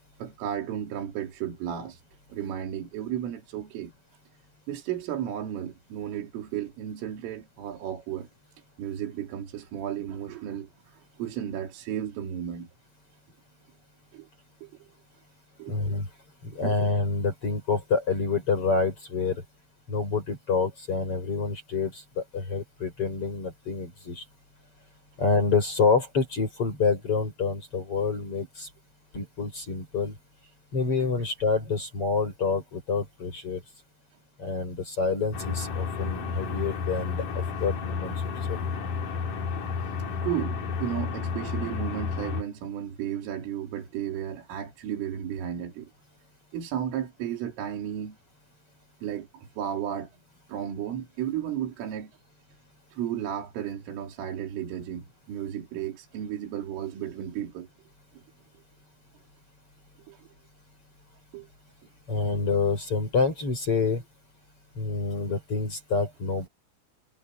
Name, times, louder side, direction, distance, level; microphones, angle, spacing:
voice 1, 0.2-2.0 2.3-3.9 4.7-8.3 8.8-12.7 14.1-14.3 14.6-14.9 15.6-15.9 16.6-16.8 31.0-31.1 40.2-45.9 46.5-48.2 49.0-50.1 50.5-52.3 52.9-57.7 58.1-58.2 60.1-60.2 61.3-61.5 62.3-62.4, right 10 dB, 75° right, 5.6 m, -34 dB
voice 2, 15.7-16.1 16.4-19.4 19.9-24.2 25.2-28.7 29.1-30.2 30.7-33.6 34.4-38.7 62.1-64.0 64.8-66.5, left 4 dB, 30° left, 5.6 m, -27 dB
sound 1, 35.3-42.4, left 5 dB, 50° left, 3.3 m, -31 dB
omnidirectional pair, 5.8 m